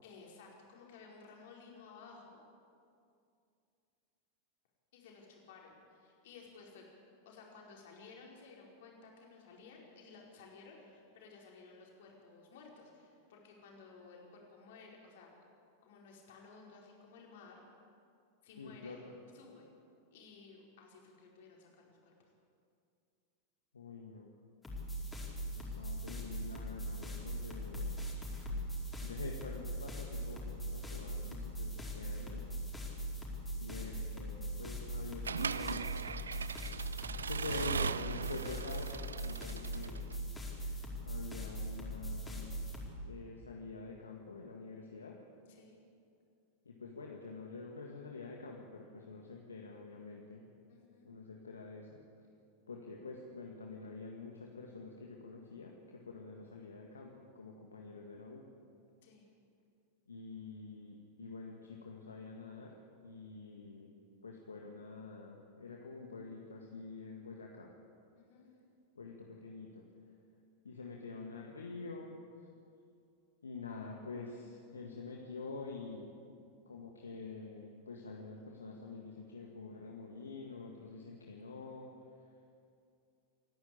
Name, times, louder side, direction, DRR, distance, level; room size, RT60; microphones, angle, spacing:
voice 1, 0.0-2.4 4.9-6.8 7.2-15.3 15.8-17.6 18.4-19.0 19.3-19.7 20.1-22.1 40.6-40.9 45.5-45.8 50.7-51.1 59.0-59.3 68.1-68.5, left 4 dB, 55° left, -1 dB, 4.8 m, -56 dB
voice 2, 18.6-19.0 23.7-24.3 25.5-28.1 29.0-32.4 33.6-35.9 37.2-40.0 41.0-42.6 43.0-45.2 46.7-50.5 51.0-52.0 52.7-58.5 60.1-62.8 63.0-63.9 64.2-67.7 69.0-69.9 70.6-72.5 73.4-76.1 76.7-82.2, left 4 dB, 75° left, 0 dB, 1.8 m, -47 dB
sound 1, 24.6-42.9, right 1 dB, 10° left, 4.8 m, -41 dB
Accelerating revving vroom / Mechanisms, 35.3-40.2, right 6 dB, 70° right, 0.4 m, -39 dB
27.5 x 11.5 x 8.7 m, 2.4 s
figure-of-eight pair, 90°, 0 cm